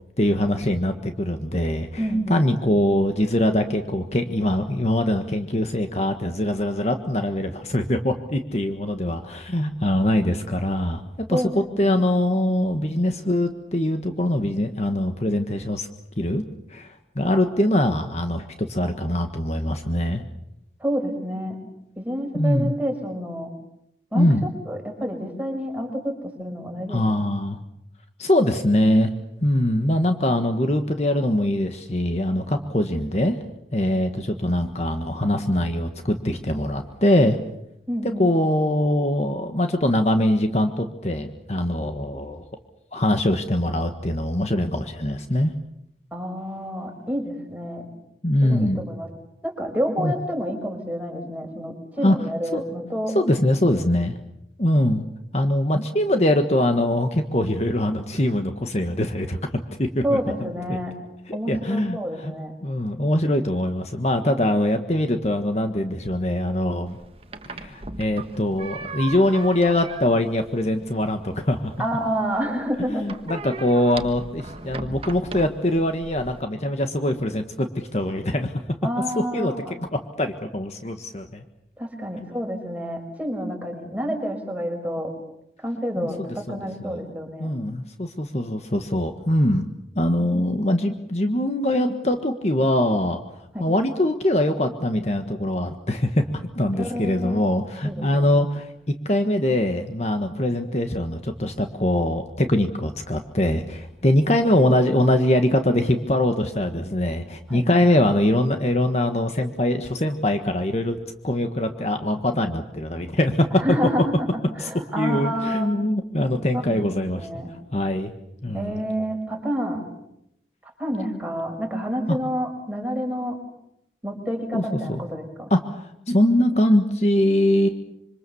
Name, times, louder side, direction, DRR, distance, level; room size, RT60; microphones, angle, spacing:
voice 1, 0.2-2.0 2.3-11.0 11.3-15.9 16.2-16.4 16.7-20.2 22.3-22.7 24.1-24.5 26.9-27.6 28.2-29.1 29.4-33.4 33.7-37.4 38.0-42.5 42.9-45.5 48.2-48.8 50.0-50.1 52.0-52.2 52.5-52.6 53.1-54.1 54.6-55.0 55.3-59.4 59.8-60.2 61.3-62.3 62.6-67.0 67.5-71.7 72.9-78.6 79.3-79.5 80.2-81.4 86.0-86.1 86.5-87.0 87.4-89.6 89.9-93.2 93.6-98.7 99.0-111.0 111.2-113.8 114.6-114.7 115.0-117.3 117.7-118.1 118.4-118.8 124.5-124.6 124.9-125.0 125.5-127.7, left 1 dB, 35° left, 6 dB, 1.5 m, -22 dB
voice 2, 2.0-2.4 11.3-12.4 20.8-21.6 22.0-23.5 24.1-27.3 37.9-38.3 46.1-47.9 48.4-49.1 49.4-53.1 53.7-53.8 60.0-60.9 61.3-62.5 71.8-73.2 78.8-79.7 81.8-85.1 85.6-87.5 90.2-90.6 93.5-93.7 96.7-97.4 97.8-98.3 107.5-107.6 113.6-114.3 114.5-115.8 116.5-117.5 118.5-119.8 120.8-123.4 124.0-125.5, equal, 10° right, 2 dB, 5.7 m, -29 dB
sound 1, 66.9-76.4, right 3 dB, 30° right, 1.5 m, -38 dB
26.5 x 25.5 x 7.1 m, 0.81 s
head